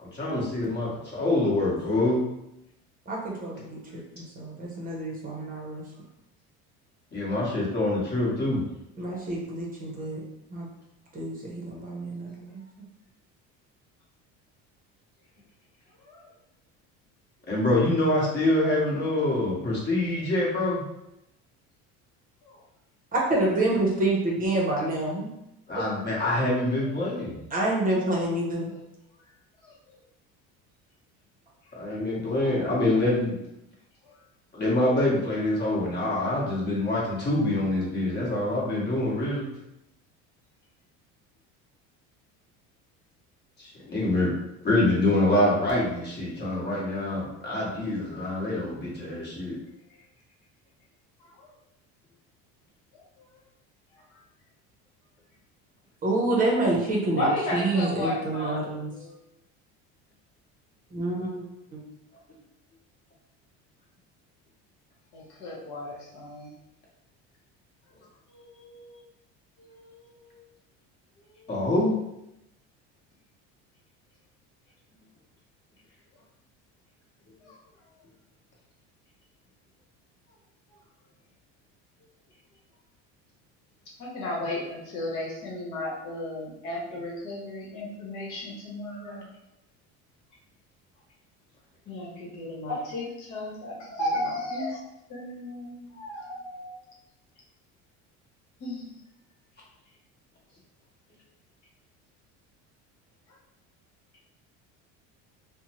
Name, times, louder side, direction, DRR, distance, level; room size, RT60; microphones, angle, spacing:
voice 1, 0.0-2.2 7.1-8.6 17.5-20.8 25.7-27.4 31.7-33.4 34.5-39.5 43.6-44.3 44.6-49.6 71.5-72.0, left 1 dB, 30° left, -5 dB, 1.1 m, -25 dB
voice 2, 3.1-5.8 9.0-10.2 10.5-10.7 11.1-12.6 23.1-25.3 27.5-28.7 56.0-58.9 60.9-61.8, right 2 dB, 25° right, -3 dB, 0.7 m, -28 dB
voice 3, 26.8-27.1 29.2-29.3 29.6-29.7 31.6-31.7 34.1-34.2 51.2-51.5 52.9-53.2 54.1-54.2 57.1-59.1 65.1-66.5 68.3-69.1 69.6-70.4 71.3-71.7 77.4-77.6 84.0-89.3 91.9-94.8 95.1-96.8 98.6-98.9 103.3-103.4, left 1 dB, 65° left, -4 dB, 1.1 m, -35 dB
2.7 x 2.1 x 2.9 m, 0.84 s
supercardioid pair, 110°, 33 cm